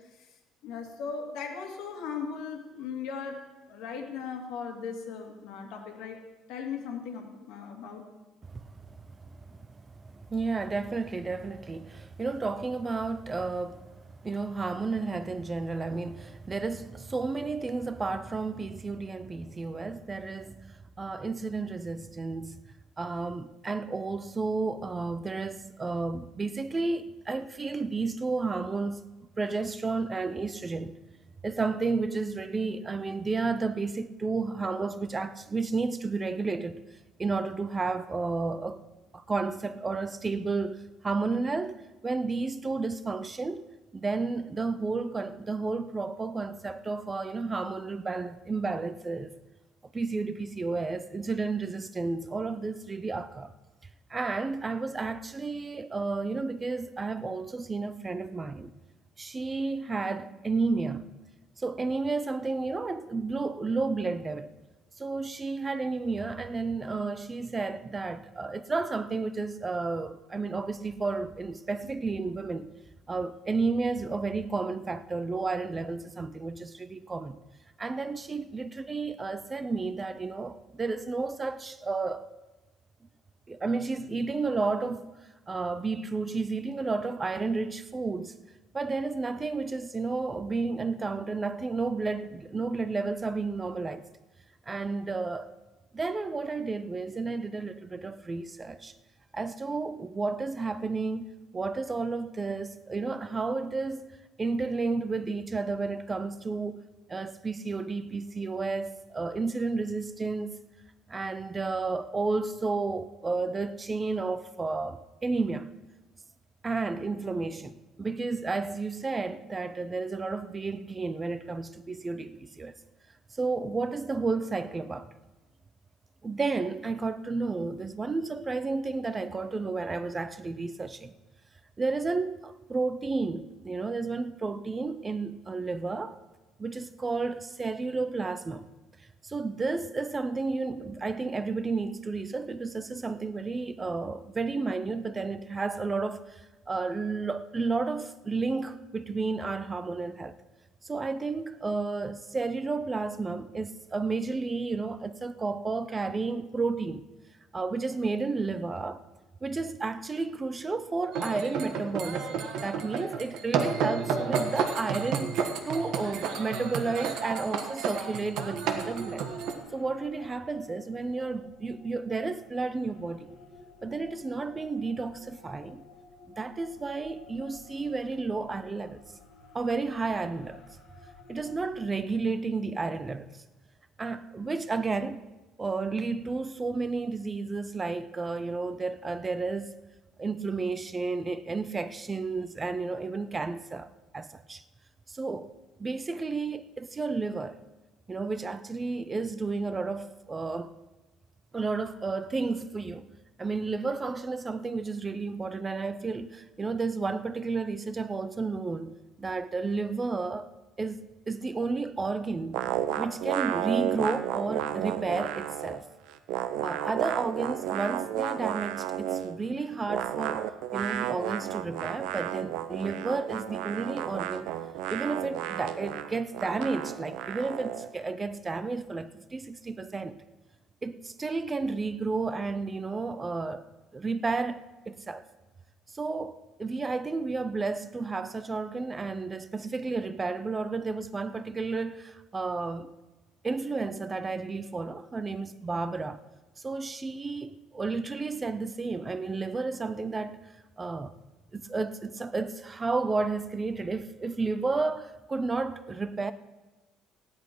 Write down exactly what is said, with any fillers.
Yeah, so that was so harmful. Mm, you're right uh, for this uh, uh, topic, right? Tell me something ab- uh, about. Yeah, definitely, definitely. You know, talking about uh, you know hormonal health in general. I mean, there is so many things apart from P C O D and P C O S. There is uh, insulin resistance, um, and also uh, there is uh, basically I feel these two hormones, progesterone and estrogen, is something which is really, I mean, they are the basic two hormones which acts which needs to be regulated in order to have uh, a a concept or a stable hormonal health. When these two dysfunction, then the whole con- the whole proper concept of uh, you know hormonal bal- imbalances, P C O D, P C O S, insulin resistance, all of this really occur. And I was actually uh, you know because I have also seen a friend of mine, she had anemia. So anemia is something, you know it's low, low blood level. So she had anemia, and then uh, she said that uh, it's not something which is uh, I mean, obviously for in specifically in women, uh, anemia is a very common factor. Low iron levels is something which is really common. And then she literally uh, said me that, you know there is no such uh, I mean, she's eating a lot of uh, beetroot, she's eating a lot of iron rich foods, but there is nothing which is, you know, being encountered, nothing, no blood, no blood levels are being normalized. And uh, then I, what I did was, and I did a little bit of research as to what is happening, what is all of this, you know, how it is interlinked with each other when it comes to uh, P C O D, P C O S, uh, insulin resistance, and uh, also uh, the chain of uh, anemia and inflammation. Because as you said that uh, there is a lot of weight gain when it comes to P C O D, P C O S. So what is the whole cycle about? Then I got to know there's one surprising thing that I got to know when I was actually researching. There is a protein, you know, there's one protein in a liver which is called ceruloplasma. So this is something you, I think everybody needs to research, because this is something very, uh, very minute, but then it has a lot of, uh, lo- lot of link between our hormonal health. So I think uh, ceruloplasma is a majorly, you know, it's a copper carrying protein, uh, which is made in liver, which is actually crucial for iron metabolism. That means it really helps with the iron to uh, metabolize and also circulate within the blood. So what really happens is when you're, you, you there is blood in your body, but then it is not being detoxified. That is why you see very low iron levels or very high iron levels. It is not regulating the iron levels, uh, which again uh, lead to so many diseases like, uh, you know there uh, there is inflammation, i- infections, and, you know even cancer as such. So basically it's your liver, you know which actually is doing a lot of uh, a lot of uh, things for you. I mean, liver function is something which is really important, and I feel, you know there's one particular research I've also known that uh, liver is is the only organ which can regrow or repair itself. Uh, other organs, once they are damaged, it's really hard for, you know the organs to repair. But then liver is the only organ, even if it da- it gets damaged, like even if it's, it gets damaged for like fifty sixty percent, it still can regrow and, you know uh, repair itself. So we I think we are blessed to have such organ, and specifically a repairable organ. There was one particular um influencer that I really follow. Her name is Barbara. So she literally said the same. I mean, liver is something that uh, it's, it's it's it's how God has created. If if liver could not repair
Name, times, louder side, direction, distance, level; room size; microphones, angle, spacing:
voice 1, 0.6-6.2 6.5-8.1, left 6 dB, 80° left, 2.3 m, -38 dB
voice 2, 8.5-9.0 9.3-22.6 23.0-29.0 29.4-31.0 31.4-36.8 37.2-38.8 39.1-49.3 49.9-53.5 54.1-58.7 59.2-61.1 61.6-64.5 65.0-72.7 73.1-77.4 77.8-82.3 83.5-85.0 85.5-88.3 88.7-94.0 94.7-95.5 95.9-98.9 99.3-101.3 101.5-106.8 107.1-110.6 111.1-115.7 116.6-122.7 123.3-125.1 126.2-131.1 131.8-136.2 136.6-138.7 139.2-150.4 150.8-157.1 157.5-159.0 159.4-169.3 169.7-173.3 173.8-175.8 176.3-179.0 179.5-180.6 181.3-183.4 184.0-185.2 185.6-189.8 190.2-194.6 195.1-195.5 195.8-197.6 198.1-200.7 201.5-203.1 203.4-208.9 209.2-210.5 210.8-212.6 213.0-215.8 216.6-220.4 220.7-224.6 224.9-230.2 230.8-233.6 233.9-235.3 235.9-242.9 243.4-246.2 246.6-250.5 250.8-251.1 251.5-256.3, right 4 dB, 15° right, 0.4 m, -32 dB
sound 1, 161.1-169.5, right 6 dB, 65° right, 1.3 m, -31 dB
sound 2, 168.0-181.9, left 3 dB, 60° left, 2.9 m, -53 dB
sound 3, 212.5-215.8 216.1-219.4 219.9-227.9, right 11 dB, 90° right, 0.6 m, -32 dB
15.5 x 10.0 x 4.6 m
cardioid pair, 175°, 0 cm